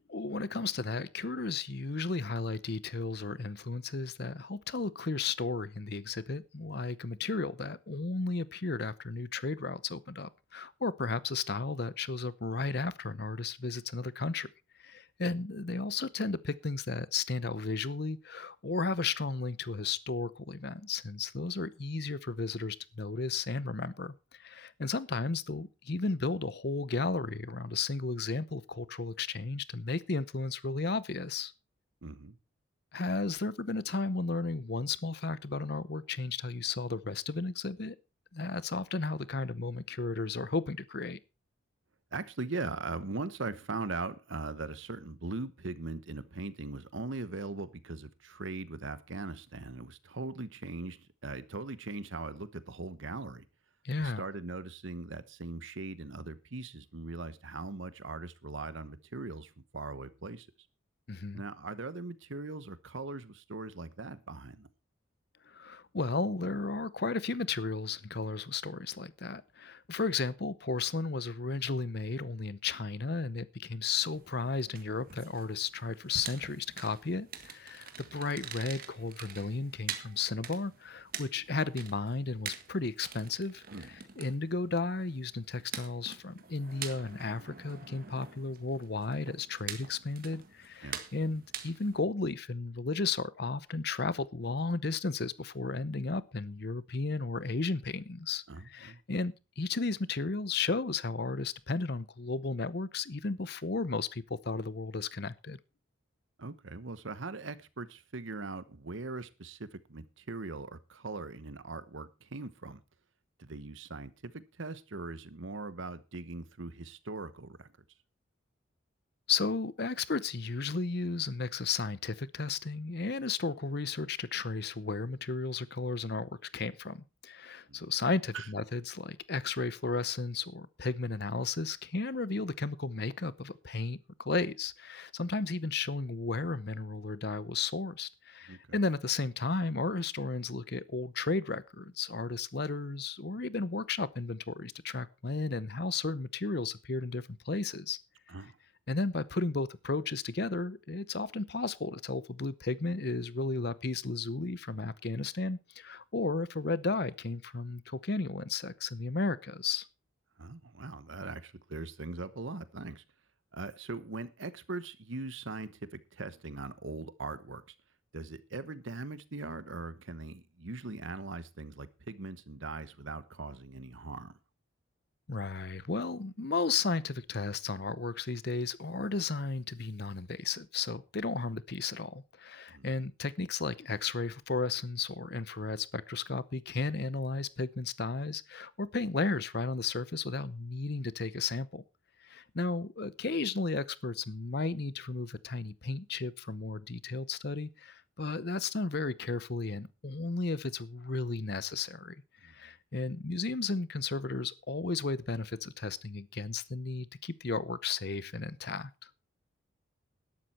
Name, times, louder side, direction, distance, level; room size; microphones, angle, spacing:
voice 1, 0.0-14.5 14.8-31.5 32.9-38.0 38.3-41.2 53.8-54.2 61.1-61.4 65.5-83.6 84.2-105.6 119.3-148.0 148.9-159.9 175.3-191.8 192.2-202.2 202.4-209.1, left 4 dB, 55° left, 0.7 m, -34 dB
voice 2, 32.0-32.4 42.1-53.4 54.0-60.5 61.3-64.7 78.0-78.1 83.7-83.9 90.8-91.0 98.5-99.0 106.4-112.8 113.4-117.7 127.7-127.9 128.3-128.5 138.5-138.6 148.3-148.6 160.4-163.0 163.5-167.7 168.1-174.3 182.7-182.9 202.4-202.5, right 3 dB, 75° right, 1.1 m, -40 dB
sound 1, 74.0-92.1, right 8 dB, 45° right, 1.7 m, -46 dB
12.5 x 11.5 x 4.3 m
head